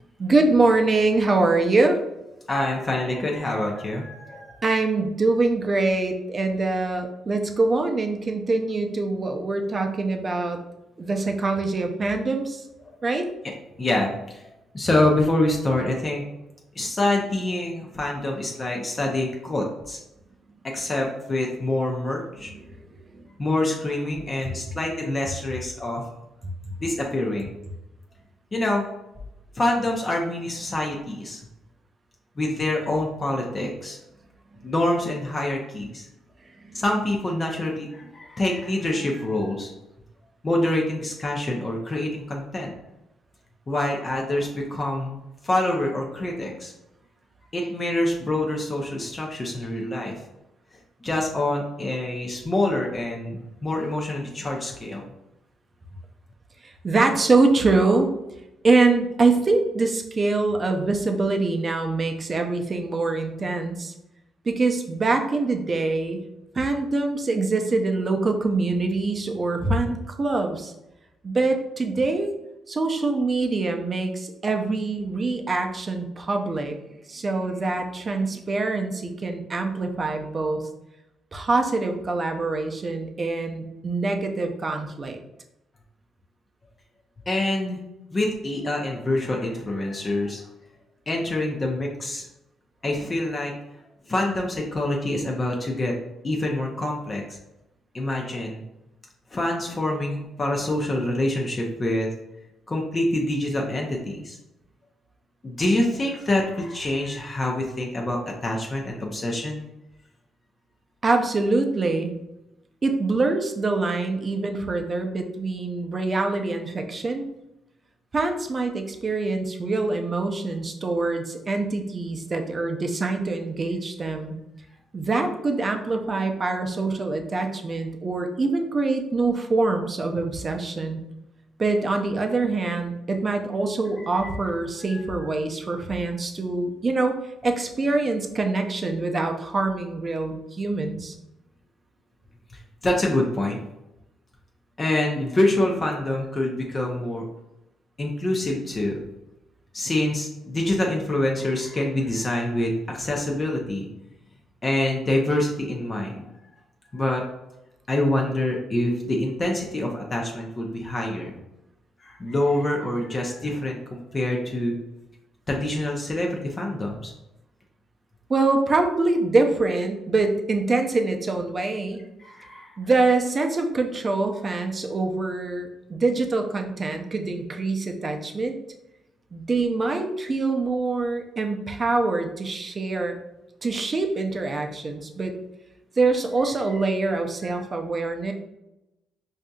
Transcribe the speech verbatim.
Good morning. How are you? I'm finally good. How about you? I'm doing great. And uh, let's go on and continue to what we're talking about the psychology of fandoms, right? Y- Yeah. So before we start, I think studying fandom is like studying cults, except with more merch, more screaming, and slightly less risk of disappearing. You know, fandoms are mini societies with their own politics, norms, and hierarchies. Some people naturally take leadership roles, moderating discussion or creating content, while others become followers or critics. It mirrors broader social structures in real life, just on a smaller and more emotionally charged scale. That's so true. And I think the scale of visibility now makes everything more intense because back in the day, fandoms existed in local communities or fan clubs. But today, social media makes every reaction public so that transparency can amplify both positive collaboration and negative conflict. And with A I and virtual influencers entering the mix, I feel like fandom psychology is about to get even more complex. Imagine fans forming parasocial relationship with completely digital entities. Do you think that will change how we think about attachment and obsession? Absolutely. It blurs the line even further between reality and fiction. Fans might experience real emotions towards entities that are designed to engage them. That could amplify parasocial attachment or even create new forms of obsession. But on the other hand, it might also offer safer ways for fans to, you know, experience connection without harming real humans. That's a good point. And virtual fandom could become more inclusive too, since digital influencers can be designed with accessibility and diversity in mind. But I wonder if the intensity of attachment would be higher, lower, or just different compared to traditional celebrity fandoms. Well, probably different, but intense in its own way. The sense of control fans over digital content could increase attachment. They might feel more empowered to share, to shape interactions, but there's also a layer of self awareness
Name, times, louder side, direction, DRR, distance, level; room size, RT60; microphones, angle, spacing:
voice 1, 0.2-2.0 4.6-10.6 11.0-12.6 13.0-13.3 22.4-22.8 23.1-23.3 34.5-34.7 36.6-36.8 56.6-58.1 58.6-63.9 64.5-66.2 66.5-70.7 71.2-72.3 72.7-76.8 77.1-80.6 81.3-85.2 111.0-112.1 112.8-117.2 118.1-124.4 124.9-131.0 131.6-137.2 137.4-141.1 168.3-172.0 172.8-178.5 179.3-183.2 183.6-185.3 186.0-188.3, right 3 dB, 35° right, 4 dB, 0.5 m, -24 dB
voice 2, 2.5-4.6 12.8-13.0 13.8-14.4 14.7-16.3 16.7-20.0 20.6-22.5 23.4-26.1 26.8-27.5 28.5-28.9 29.5-31.4 32.4-34.0 34.6-36.1 36.7-39.7 40.4-42.7 43.7-45.2 45.4-46.7 47.5-50.2 51.0-55.0 87.3-87.8 88.1-90.4 91.1-92.3 92.8-93.5 94.1-95.9 96.2-97.2 97.9-98.6 99.3-102.1 102.7-104.4 105.4-109.6 134.2-134.3 134.9-135.3 142.8-143.6 144.8-147.2 148.0-149.0 149.7-153.9 154.6-156.2 156.9-157.2 157.9-161.3 162.0-164.7 165.5-167.1 172.2-172.8 186.7-186.8 187.5-187.7, left 1 dB, 30° left, 0 dB, 0.6 m, -26 dB
4.9 x 2.7 x 2.3 m, 0.93 s
cardioid pair, 90°, 0 cm